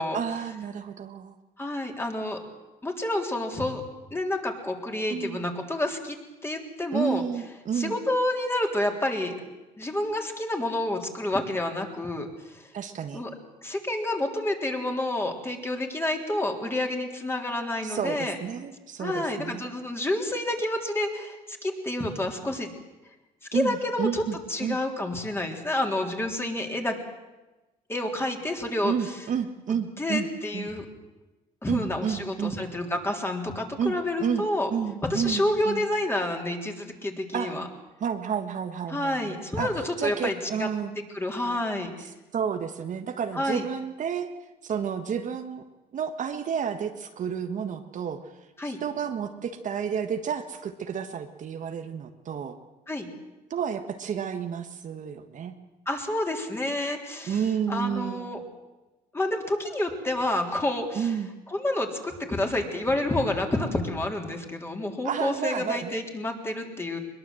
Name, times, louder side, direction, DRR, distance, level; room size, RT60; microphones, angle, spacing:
voice 1, 0.1-1.3 5.1-5.4 6.9-8.0 12.7-13.2 17.8-19.7 23.5-24.8 28.8-30.3 30.5-30.7 31.7-32.6 33.8-34.4 34.7-35.9 37.3-37.6 38.0-39.7 40.0-40.9 42.3-44.3 44.6-45.6 45.9-48.2 48.8-52.6 53.5-55.5 57.3-58.3 60.9-61.3 65.0-66.0, right 7 dB, 50° right, 6 dB, 1.5 m, -31 dB
voice 2, 1.6-2.4 2.8-3.8 4.1-6.2 6.4-7.2 7.7-9.3 9.8-12.7 13.1-13.3 13.6-18.4 19.0-22.7 23.5-24.2 24.5-27.0 27.9-29.1 30.0-30.9 31.6-34.7 35.1-37.7 38.9-40.7 41.1-42.1 43.4-43.6 48.6-48.8 52.9-53.1 55.9-57.4 57.7-58.4 59.1-61.1 61.5-67.0, left 1 dB, 15° left, 2 dB, 3.6 m, -29 dB
22.0 x 21.5 x 7.8 m, 1.1 s
cardioid pair, 110°, 17 cm